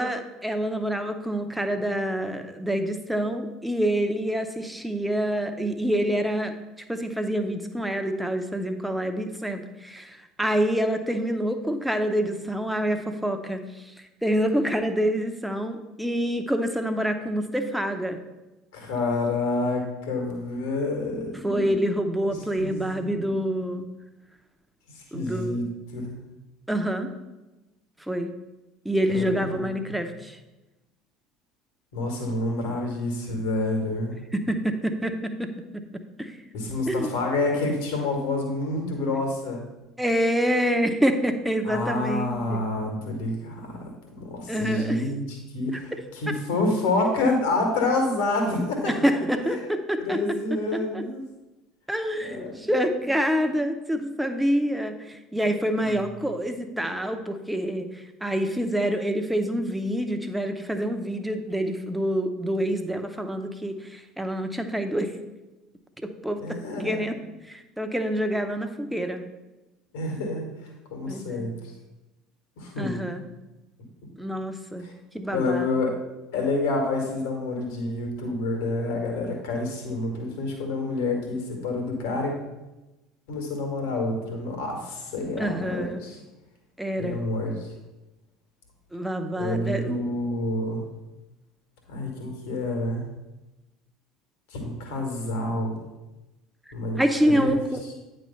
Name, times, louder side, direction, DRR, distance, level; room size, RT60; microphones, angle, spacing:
voice 1, 0.0-6.5 6.9-13.6 14.2-18.2 21.4-23.8 25.1-25.6 26.7-27.1 28.1-28.3 28.8-30.4 34.3-35.5 36.2-36.3 36.9-37.1 40.0-42.6 44.5-45.0 48.9-50.2 50.7-51.0 51.9-65.1 66.0-66.6 66.8-67.2 67.5-69.3 71.1-71.5 72.8-73.2 74.2-74.9 75.1-75.7 85.4-86.0 86.8-87.2 88.9-89.9 97.0-97.8, equal, 5° right, 6 dB, 0.8 m, -27 dB
voice 2, 18.7-21.9 22.3-23.3 24.9-25.7 25.9-26.2 29.1-30.0 31.9-34.2 36.5-39.6 41.6-43.9 44.2-48.9 49.5-49.7 50.0-51.3 52.2-52.7 55.8-56.0 66.4-67.1 69.9-71.5 72.6-73.0 74.8-74.9 75.3-76.0 76.3-82.3 83.3-86.2 87.0-87.7 89.4-90.8 91.9-93.0 94.5-95.8 96.7-97.0 97.3-97.6, left 2 dB, 70° left, 1 dB, 1.6 m, -28 dB
9.0 x 3.2 x 5.5 m, 1.1 s
hypercardioid pair, 65°, 0 cm